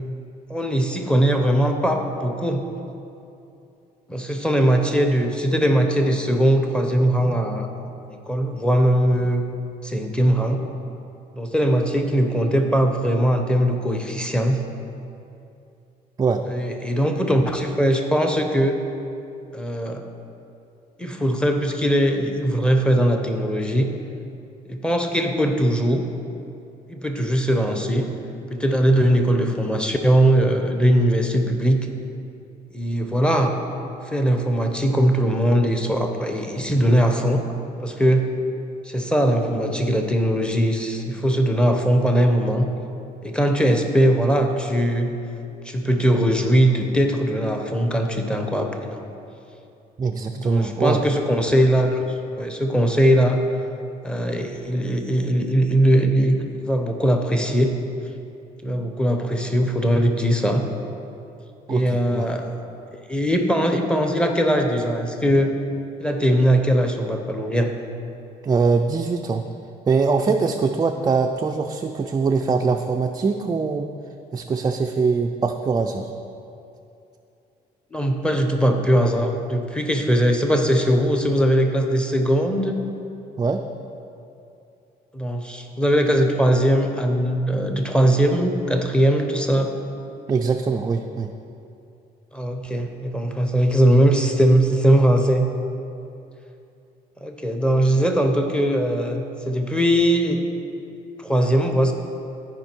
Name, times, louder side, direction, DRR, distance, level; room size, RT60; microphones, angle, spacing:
voice 1, 0.5-2.6 4.1-7.7 8.1-9.4 9.8-10.6 11.3-14.6 16.5-18.8 19.5-20.1 21.0-23.9 24.7-26.0 26.9-28.1 28.5-31.8 32.7-33.6 34.0-37.5 37.8-38.3 38.8-42.7 43.2-45.1 45.6-49.0 50.4-53.4 54.0-57.7 58.6-60.6 61.7-62.5 63.1-65.6 66.0-67.7 77.9-82.8 85.1-89.7 92.3-95.5 97.2-100.4 101.2-101.9, equal, 5° left, 4 dB, 0.9 m, -20 dB
voice 2, 50.0-51.1 61.7-62.3 68.4-69.4 69.9-73.9 74.3-76.1 83.4-83.6 90.3-91.3, right 4 dB, 20° right, 3 dB, 0.4 m, -22 dB
14.0 x 5.1 x 4.5 m, 2.7 s
cardioid pair, 110°, 17 cm